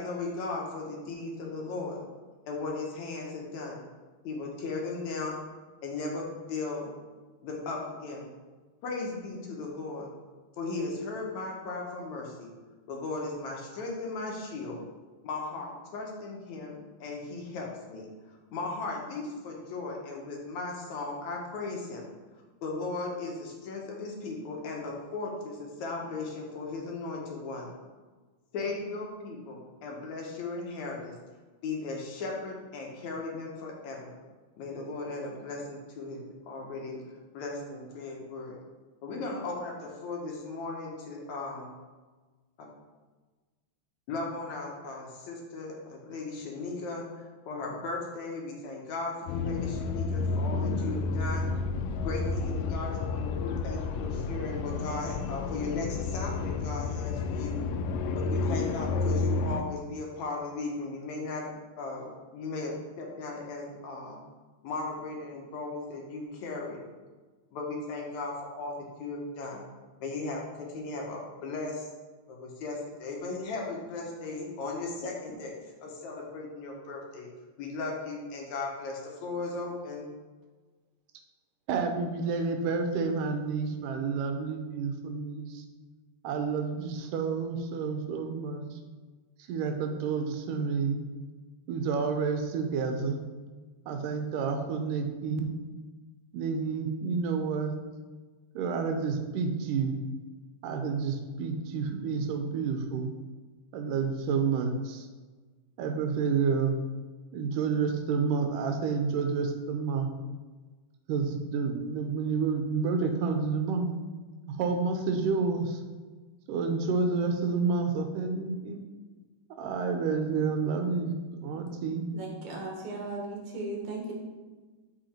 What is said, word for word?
no regard for the deeds of the Lord and what his hands have done. He will tear them down and never build them up again. Praise be to the Lord, for he has heard my cry for mercy. The Lord is my strength and my shield. My heart trusts in him, and he helps me. My heart leaps for joy, and with my song I praise him. The Lord is the strength of his people and the fortress of salvation for his anointed one. Save your people and bless your inheritance. Be their shepherd and carry them forever. May the Lord add a blessing to his already blessed and read word. We're going to open up the floor this morning to um, uh, love on our uh, sister, uh, Lady Shanika, for her birthday. We thank God for you, Lady Shanika, for all that you have done. Great things that God is going to do. Thank you for sharing what God, uh, for your next assignment that God has for you. But we thank God because you will always be a part of the lead room. We may not, uh, you may have stepped down as uh, moderator in roles that you carried, but we thank God for all that you have done. May you have continue to have a blessed, it was yesterday, but have a blessed day on this second day of celebrating your birthday. We love you and God bless. The floor is open. Happy belated birthday, my niece, my lovely, beautiful niece. I love you so, so, so much. She's like a daughter to me. We've all raised together. I thank God for Nikki. Nikki, you know what? Girl, I could just beat you. I could just beat you for being so beautiful. I love you so much. Happy birthday, girl. Enjoy the rest of the month. I say enjoy the rest of the month. Because the, the, when your birthday comes in the month, the whole month is yours. So enjoy the rest of the month, okay, Nikki? All right, baby girl. Love you, Auntie. Thank you, Auntie. I love you too. Thank you.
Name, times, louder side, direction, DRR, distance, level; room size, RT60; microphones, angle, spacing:
voice 1, 0.0-2.0 2.4-3.8 4.2-5.4 5.8-6.9 7.4-8.3 8.8-10.1 10.6-12.5 12.9-14.8 15.2-18.1 18.5-22.1 22.6-27.7 28.5-31.1 31.6-34.2 34.6-37.0 37.3-38.6 39.0-41.7 42.6-42.7 44.1-51.5 52.0-57.6 58.2-64.2 64.6-66.8 67.5-69.7 70.0-71.9 72.3-77.3 77.6-80.1, left 3 dB, 70° left, -1 dB, 2.3 m, -37 dB
sound 1, 49.3-59.6, left 4 dB, 85° left, 2.2 m, -31 dB
voice 2, 81.7-85.6 86.2-88.6 89.5-91.0 91.7-93.2 93.9-95.5 96.3-97.7 98.6-100.0 100.6-103.1 103.7-105.1 105.8-106.8 107.3-110.1 111.1-113.9 114.5-115.8 116.5-118.8 119.6-121.1 121.4-122.0, right 5 dB, 85° right, 5 dB, 2.4 m, -29 dB
voice 3, 122.1-124.1, right 2 dB, 65° right, 0 dB, 2.4 m, -37 dB
7.8 x 5.6 x 4.3 m, 1.3 s
omnidirectional pair, 3.7 m